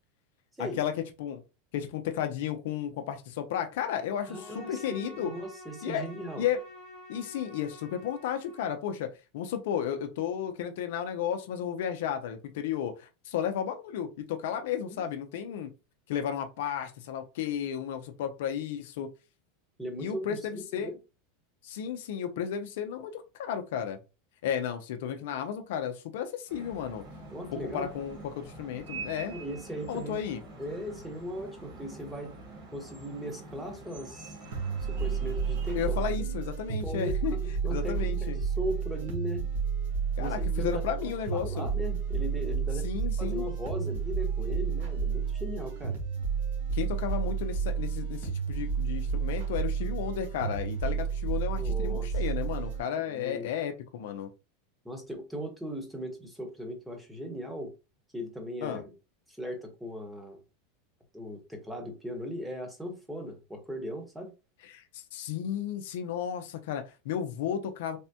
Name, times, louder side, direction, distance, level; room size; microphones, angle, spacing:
voice 1, 0.6-0.9 1.2-1.4 1.7-5.3 5.8-6.0 6.4-6.6 7.1-15.7 16.1-19.1 20.0-20.9 21.6-24.0 24.4-27.0 27.5-29.4 29.9-30.4 35.7-37.3 37.7-38.4 40.2-41.7 42.8-43.5 46.7-54.3 58.6-58.8 64.7-68.0, left 9 dB, 70° left, 0.5 m, -33 dB
Bowed string instrument, 4.0-8.9, left 1 dB, 45° left, 1.0 m, -49 dB
voice 2, 4.3-6.5 14.9-15.0 19.8-21.0 27.3-27.9 29.3-30.2 30.6-32.3 32.7-34.4 34.8-36.4 36.8-37.2 37.4-39.5 40.2-41.1 41.4-42.9 43.2-46.0 51.6-52.2 53.0-53.5 54.8-57.7 58.1-58.9 59.3-60.4 61.1-64.3, equal, 5° right, 1.0 m, -38 dB
sound 1, 26.5-35.9, right 3 dB, 45° right, 1.6 m, -46 dB
sound 2, 34.5-52.8, right 6 dB, 85° right, 1.1 m, -31 dB
3.4 x 2.1 x 2.7 m
supercardioid pair, 120°, 0 cm